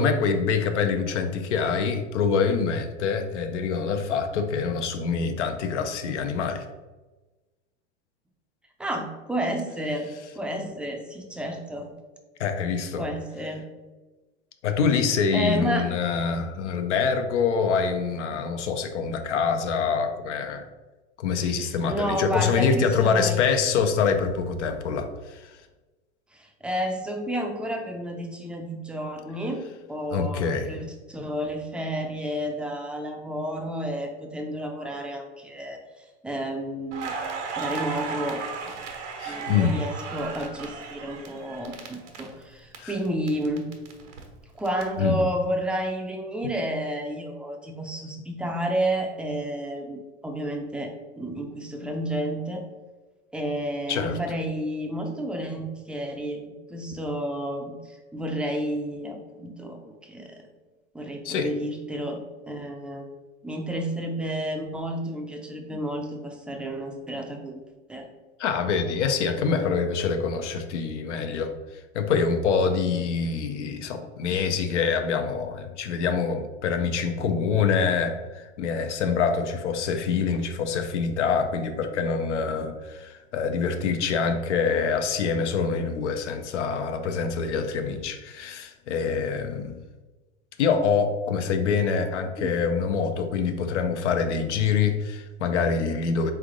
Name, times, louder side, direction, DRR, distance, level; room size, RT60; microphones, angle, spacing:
voice 1, 0.0-6.6 12.4-13.1 14.6-20.7 21.2-25.5 30.1-30.7 39.2-39.8 42.8-42.9 45.0-45.2 53.9-54.2 61.2-61.5 68.4-71.5 71.9-89.8 90.6-96.3, left 5 dB, 85° left, 7 dB, 0.7 m, -25 dB
voice 2, 8.8-10.1 10.3-11.9 13.0-13.6 15.3-15.9 21.5-23.4 26.3-29.6 29.9-35.8 36.2-37.1 37.6-38.4 39.3-43.7 44.6-52.6 53.3-60.4 60.9-62.2 62.5-63.0 63.4-67.6 67.9-68.1 92.4-92.5, equal, 5° right, 2 dB, 0.4 m, -31 dB
Crackle, 36.9-42.8 43.0-44.8, right 5 dB, 85° right, 1.2 m, -35 dB
3.7 x 3.4 x 3.7 m, 1.2 s
supercardioid pair, 120°, 34 cm